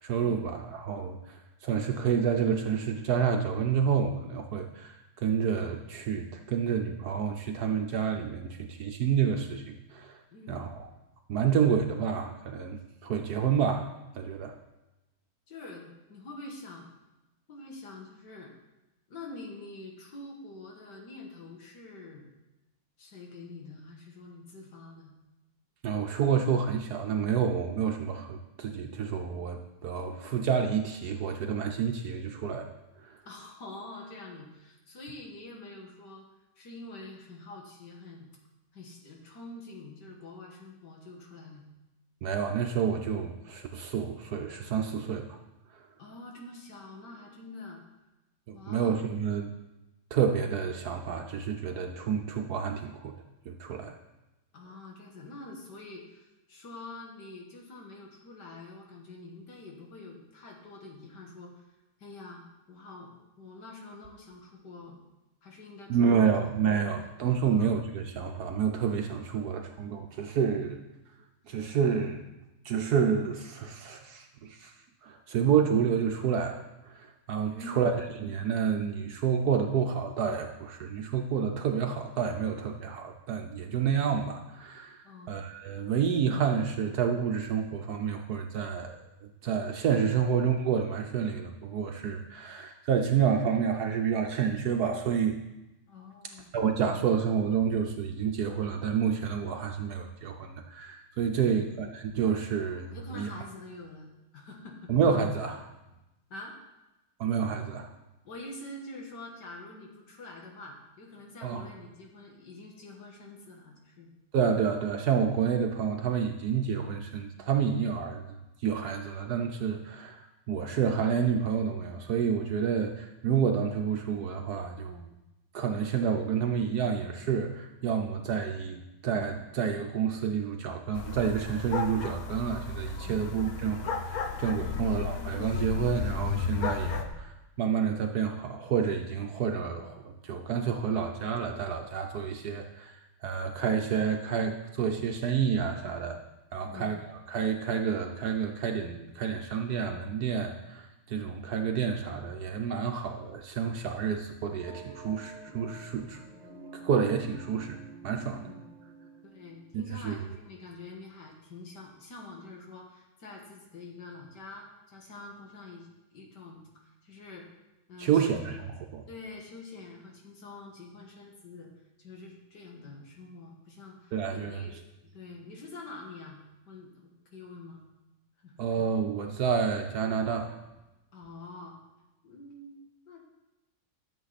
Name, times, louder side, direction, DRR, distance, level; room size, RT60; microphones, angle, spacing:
voice 1, 0.0-10.2 10.5-10.9 11.3-13.9 14.1-14.6 25.8-32.7 33.0-33.2 42.2-45.4 48.5-49.5 50.1-53.1 53.4-54.0 65.9-70.8 71.5-72.3 72.6-74.7 75.0-95.4 96.5-103.3 104.9-105.7 107.2-107.9 111.4-111.7 114.3-118.4 118.6-125.1 125.5-146.2 146.5-147.0 147.3-156.2 156.7-157.8 158.0-158.4 159.9-160.2 168.0-168.6 168.9-169.0 174.1-174.6 178.6-180.6, right 7 dB, 70° right, 4 dB, 1.3 m, -29 dB
voice 2, 10.3-10.7 15.5-16.9 17.5-18.5 19.1-22.4 23.0-25.1 33.3-36.3 36.6-38.3 38.7-41.7 46.0-47.8 48.5-49.0 54.5-61.6 62.0-65.0 65.4-66.3 66.6-67.1 67.5-67.8 77.4-77.8 85.0-85.3 95.9-96.5 101.3-101.7 102.9-104.9 106.3-106.6 108.2-114.1 133.0-133.3 134.6-134.9 146.6-147.0 158.2-158.6 159.2-167.5 167.9-168.3 169.1-171.7 172.0-174.7 175.1-176.4 176.7-177.8 178.4-178.6 181.1-181.8 182.2-182.8 183.1-183.2, left 2 dB, 85° left, 0 dB, 2.2 m, -46 dB
sound 1, 130.9-137.0, left 5 dB, 65° left, 1.3 m, -33 dB
sound 2, 154.6-160.0, right 4 dB, 30° right, 1.4 m, -48 dB
13.0 x 7.3 x 4.1 m, 0.98 s
omnidirectional pair, 1.8 m